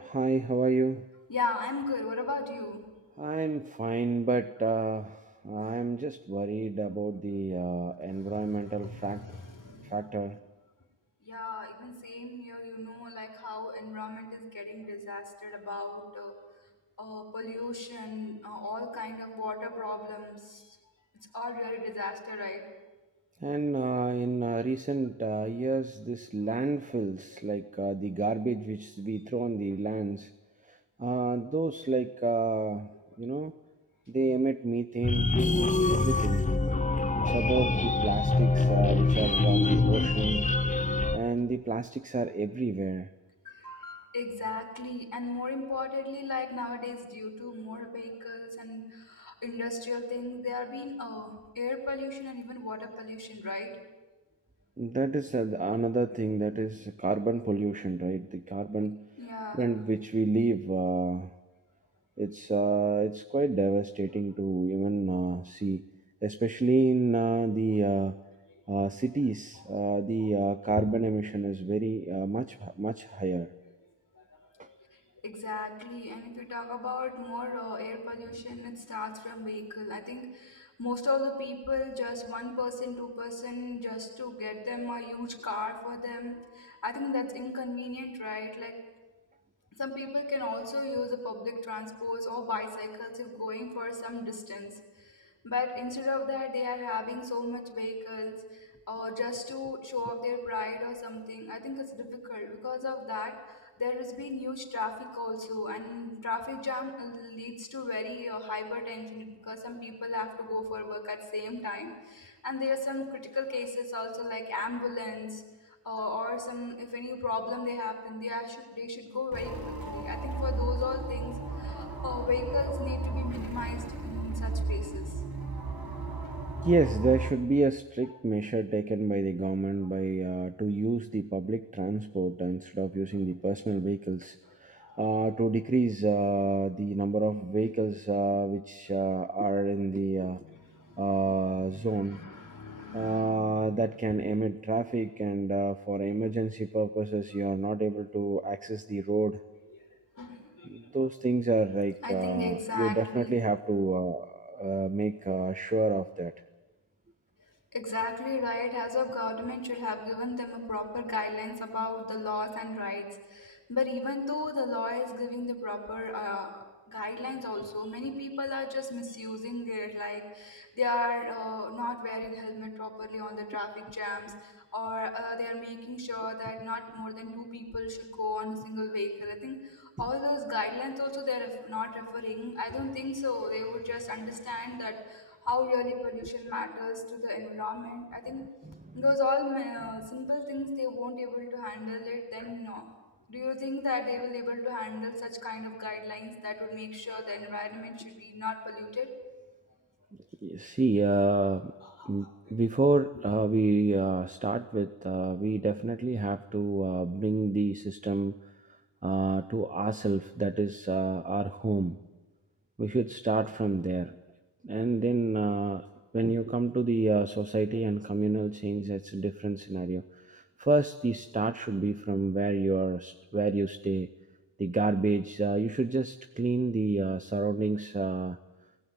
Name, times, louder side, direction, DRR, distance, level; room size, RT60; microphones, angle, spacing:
voice 1, 0.1-1.0 3.2-9.3 9.8-10.4 23.4-30.3 30.7-33.5 34.1-35.3 35.9-36.5 37.2-40.6 41.1-43.1 54.8-59.1 59.5-61.3 62.2-65.8 66.2-68.2 68.7-73.5 126.6-140.4 141.0-142.2 142.9-149.4 150.6-156.3 192.4-192.5 200.4-201.7 202.1-208.4 209.0-212.0 212.8-214.1 214.6-215.9 216.1-224.1 224.6-228.4, right 3 dB, 15° right, 12 dB, 0.7 m, -29 dB
voice 2, 1.3-2.8 5.6-5.7 8.3-9.9 11.2-16.3 17.0-20.6 21.3-22.6 26.4-26.5 37.0-37.1 43.4-51.3 51.6-53.7 59.2-59.7 68.8-68.9 70.7-70.8 74.2-74.3 74.7-74.8 75.2-88.8 89.8-94.7 95.0-125.1 129.8-129.9 134.8-135.0 140.4-141.0 141.6-143.8 150.2-150.9 152.0-153.3 157.7-166.5 166.9-188.4 188.9-192.9 193.3-199.1 200.6-200.7 201.8-202.3, left 3 dB, 45° left, 3 dB, 3.6 m, -35 dB
sound 1, 35.0-41.2, left 3 dB, 15° left, 1.0 m, -25 dB
sound 2, 119.3-127.3, right 2 dB, 50° right, 4.1 m, -34 dB
19.5 x 17.5 x 9.5 m, 1.2 s
cardioid pair, 45°, 45 cm